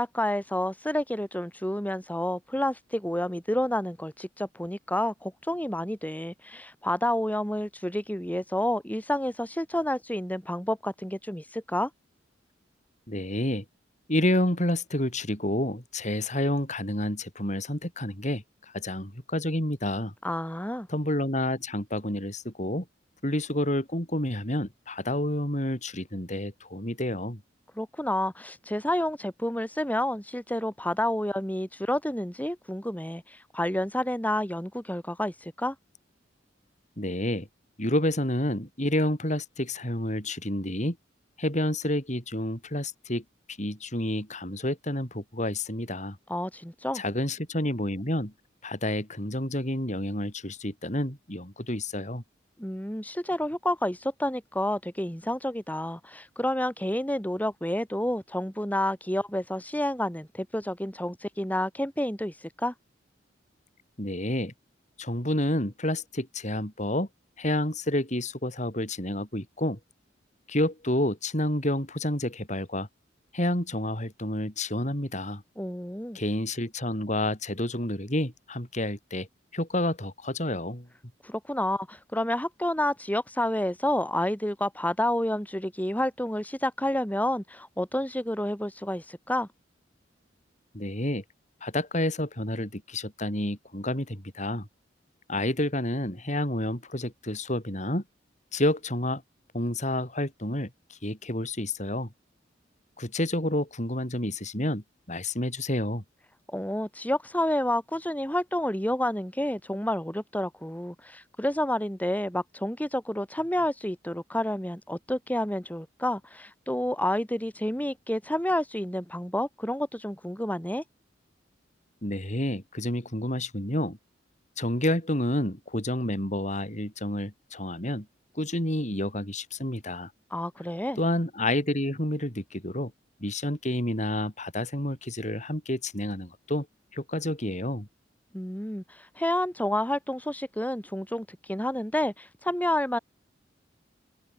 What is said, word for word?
바닷가에서 쓰레기를 좀 주우면서 플라스틱 오염이 늘어나는 걸 직접 보니까 걱정이 많이 돼. 바다 오염을 줄이기 위해서 일상에서 실천할 수 있는 방법 같은 게 좀 있을까? 네, 일회용 플라스틱을 줄이고 재사용 가능한 제품을 선택하는 게 가장 효과적입니다. 아, 텀블러나 장바구니를 쓰고 분리수거를 꼼꼼히 하면 바다 오염을 줄이는 데 도움이 돼요. 그렇구나. 재사용 제품을 쓰면 실제로 바다 오염이 줄어드는지 궁금해. 관련 사례나 연구 결과가 있을까? 네, 유럽에서는 일회용 플라스틱 사용을 줄인 뒤 해변 쓰레기 중 플라스틱 비중이 감소했다는 보고가 있습니다. 아, 진짜? 작은 실천이 모이면 바다에 긍정적인 영향을 줄 수 있다는 연구도 있어요. 음, 실제로 효과가 있었다니까 되게 인상적이다. 그러면 개인의 노력 외에도 정부나 기업에서 시행하는 대표적인 정책이나 캠페인도 있을까? 네, 정부는 플라스틱 제한법, 해양 쓰레기 수거 사업을 진행하고 있고, 기업도 친환경 포장재 개발과 해양 정화 활동을 지원합니다. 오, 개인 실천과 제도적 노력이 함께할 때 효과가 더 커져요. 그렇구나. 그러면 학교나 지역사회에서 아이들과 바다 오염 줄이기 활동을 시작하려면 어떤 식으로 해볼 수가 있을까? 네, 바닷가에서 변화를 느끼셨다니 공감이 됩니다. 아이들과는 해양 오염 프로젝트 수업이나 지역 정화 봉사 활동을 기획해 볼 수 있어요. 구체적으로 궁금한 점이 있으시면 말씀해 주세요. 어, 지역사회와 꾸준히 활동을 이어가는 게 정말 어렵더라고. 그래서 말인데, 막 정기적으로 참여할 수 있도록 하려면 어떻게 하면 좋을까? 또 아이들이 재미있게 참여할 수 있는 방법? 그런 것도 좀 궁금하네. 네, 그 점이 궁금하시군요. 정기 활동은 고정 멤버와 일정을 정하면 꾸준히 이어가기 쉽습니다. 아, 그래? 또한 아이들이 흥미를 느끼도록 미션 게임이나 바다 생물 퀴즈를 함께 진행하는 것도 효과적이에요. 음, 해안 정화 활동 소식은 종종 듣긴 하는데, 참여할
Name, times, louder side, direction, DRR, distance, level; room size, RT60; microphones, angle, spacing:
voice 1, 0.0-11.9 20.2-20.9 27.8-35.8 46.3-47.0 52.6-62.7 75.6-76.2 81.2-89.5 106.5-120.8 130.3-131.0 138.3-143.0, left 1 dB, 10° left, 4.0 m, -29 dB
voice 2, 13.1-13.6 14.1-18.4 18.7-20.1 20.9-22.8 23.2-27.4 37.0-37.5 37.8-41.0 41.4-43.2 43.6-46.2 46.9-48.3 48.6-52.2 64.0-64.5 65.0-67.1 67.4-69.8 70.5-72.9 73.3-75.4 76.1-79.3 79.5-80.9 90.7-91.2 91.6-94.7 95.3-98.0 98.5-99.2 99.5-100.7 101.0-102.1 103.0-106.0 122.0-124.0 124.6-128.1 128.3-130.1 131.0-132.9 133.2-136.7 136.9-137.9, left 1 dB, 40° left, 7.7 m, -29 dB
open air
head